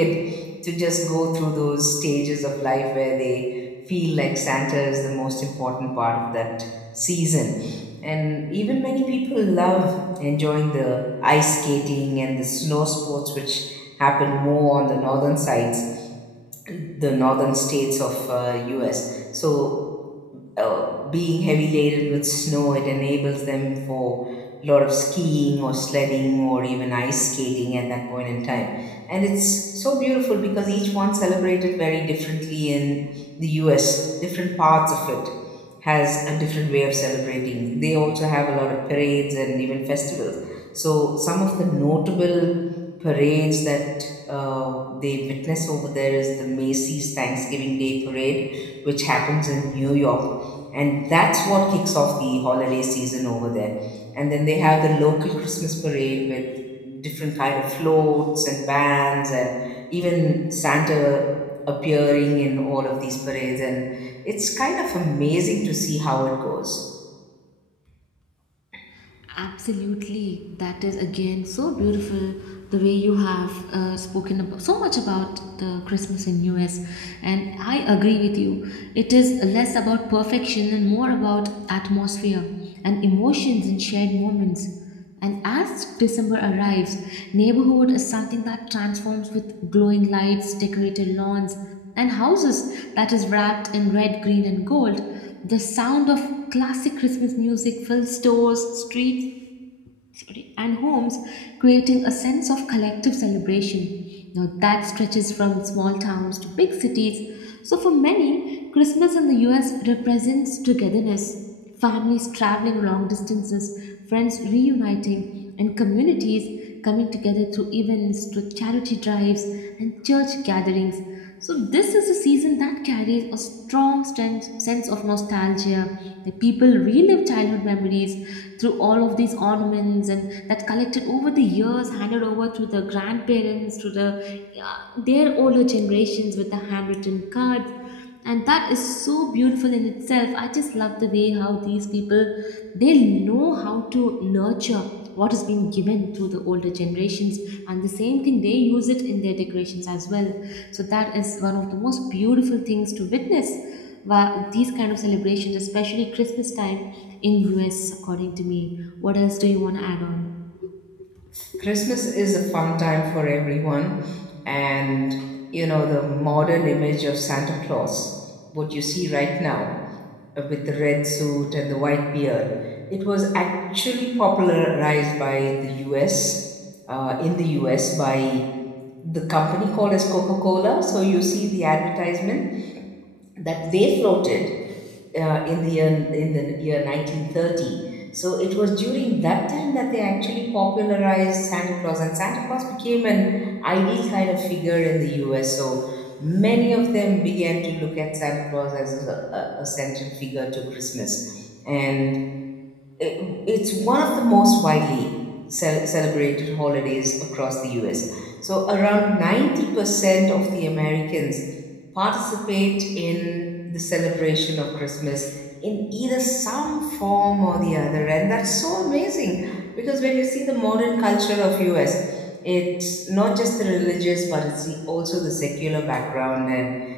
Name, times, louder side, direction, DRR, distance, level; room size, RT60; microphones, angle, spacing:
voice 1, 0.0-3.6 3.9-6.5 6.9-16.1 16.7-19.0 19.3-19.8 20.3-35.3 35.8-42.5 43.0-50.3 50.7-53.7 54.1-56.5 56.8-61.3 61.7-66.8 68.7-68.8 161.3-164.2 164.5-165.2 165.5-168.1 168.5-169.7 170.4-172.5 172.9-176.4 176.9-178.5 179.0-182.7 183.4-184.5 185.1-201.2 201.6-202.2 203.0-205.2 205.5-211.4 211.9-215.3 215.6-222.0 222.4-226.8, equal, 5° left, 0 dB, 1.4 m, -22 dB
voice 2, 69.3-82.5 82.8-84.7 85.2-91.5 92.0-99.2 100.3-103.9 104.3-111.3 111.8-115.2 115.6-116.5 116.8-144.9 145.2-156.8 157.2-158.7 159.0-160.3 161.5-161.7 183.5-183.6, left 4 dB, 65° left, 10 dB, 0.5 m, -21 dB
12.0 x 6.2 x 7.1 m, 1.6 s
head